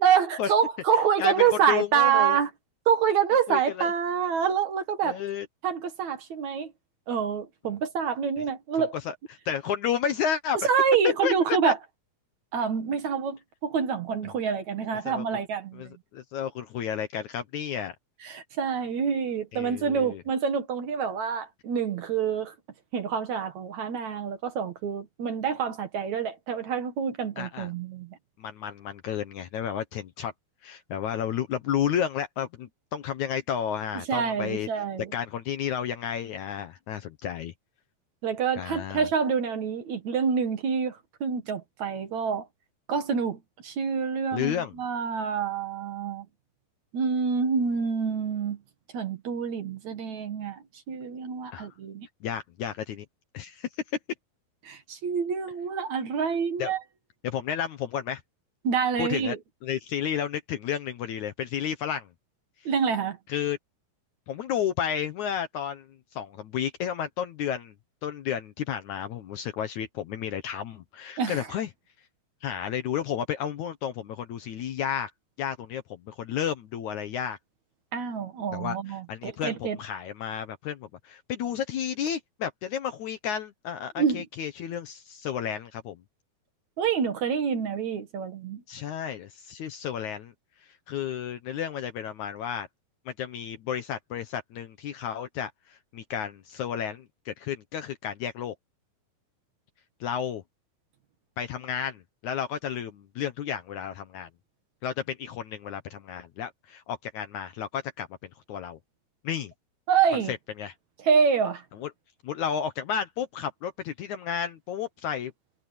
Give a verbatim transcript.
เออเขาเขาคุยกันด้วยสายตาเขาคุยกันด้วยสายตาแล้วแล้วก็แบบท่านก็ทราบใช่ไหมเออผมก็ทราบนี่นี่นะแต่คนดูไม่ทราบใช่คนดูคือแบบเออไม่ทราบว่าพวกคุณสองคนคุยอะไรกันนะคะทำอะไรกันไม่ทราบว่าคุณคุยอะไรกันครับนี่อ่ะใช่พี่แต่มันสนุกมันสนุกตรงที่แบบว่าหนึ่งคือเห็นความฉลาดของพระนางแล้วก็สองคือมันได้ความสะใจด้วยแหละถ้าถ้าพูดกันตรงๆมันมันมันเกินไงได้แบบว่าเห็นช็อตแบบว่าเรารู้รับรู้เรื่องแล้วว่าต้องทำยังไงต่ออ่ะต้องไปจัดการคนที่นี่เรายังไงอ่าน่าสนใจแล้วก็ถ้าถ้าชอบดูแนวนี้อีกเรื่องหนึ่งที่เพิ่งจบไปก็ก็สนุกชื่อเรื่องว่าอืมเฉินตูหลินแสดงอ่ะชื่อเรื่องว่าอะไรเนี่ยยากยากเลยทีนี้ชื่อเรื่องว่าอะไรนะเดี๋ยวผมแนะนำผมก่อนไหมได้เลยพูดถึงในซีรีส์แล้วนึกถึงเรื่องหนึ่งพอดีเลยเป็นซีรีส์ฝรั่งเรื่องอะไรคะคือผมเพิ่งดูไปเมื่อตอนสองสามวีคเอ๊ะประมาณต้นเดือนต้นเดือนที่ผ่านมาผมรู้สึกว่าชีวิตผมไม่มีอะไรทำก็แบบเฮ้ยหาอะไรดูแล้วผมมาเป็นเอาพูดตรงๆผมเป็นคนดูซีรีส์ยากยากตรงนี้ผมเป็นคนเริ่มดูอะไรยากอ้าวแต่ว่าอันนี้เพื่อนผมขายมาแบบเพื่อนผมแบบไปดูสักทีดิแบบจะได้มาคุยกันอ่าโอเคโอเคชื่อเรื่องเซอร์แลนด์ครับผมเฮ้ยหนูเคยได้ยินนะพี่เซอร์แลนด์ใช่ชื่อเซอร์แลนด์คือในเรื่องมันจะเป็นประมาณว่ามันจะมีบริษัทบริษัทหนึ่งที่เขาจะมีการเซอร์แลนด์เกิดขึ้นก็คือการแยกโลกเราไปทำงานแล้วเราก็จะลืมเรื่องทุกอย่างเวลาเราทำงานเราจะเป็นอีกคนหนึ่งเวลาไปทำงานแล้วออกจากงานมาเราก็จะกลับมาเป็นตัวเรานี่คอนเซ็ปต์เป็นไงเท่ว่ะสมมติสมมติเราออกจากบ้านปุ๊บขับรถไปถึงที่ทำงานปุ๊บใส่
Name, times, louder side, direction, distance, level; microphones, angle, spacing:
voice 1, 0.0-2.5 2.9-5.2 5.6-6.7 7.1-8.9 10.6-11.8 12.5-15.9 18.2-22.5 22.9-28.2 34.1-35.1 38.2-42.5 42.9-46.3 46.9-48.6 48.9-52.1 54.6-56.8 58.6-59.4 62.7-63.2 71.2-71.5 77.9-79.8 84.0-84.2 86.8-88.6 109.9-110.3 111.0-111.6, right 7 dB, 55° right, 2.7 m, -27 dB
voice 2, 1.2-2.4 3.5-3.9 5.0-5.5 8.8-10.6 11.0-11.7 15.1-15.2 15.7-18.0 19.5-20.2 27.4-27.7 28.4-30.3 30.6-34.7 35.1-37.5 38.6-39.1 44.3-44.7 51.5-51.7 52.2-53.1 53.3-53.7 56.6-56.7 57.2-58.2 59.0-59.4 59.6-62.1 63.3-63.6 64.3-65.9 66.1-67.7 68.0-71.7 72.4-75.1 75.4-77.4 78.5-86.0 88.7-90.3 90.9-92.7 93.1-98.5 100.0-100.4 101.4-104.3 104.8-108.8 109.2-109.5 110.3-110.7 111.8-111.9 112.2-115.3, left 9 dB, 65° left, 2.1 m, -32 dB
omnidirectional pair, 4.3 m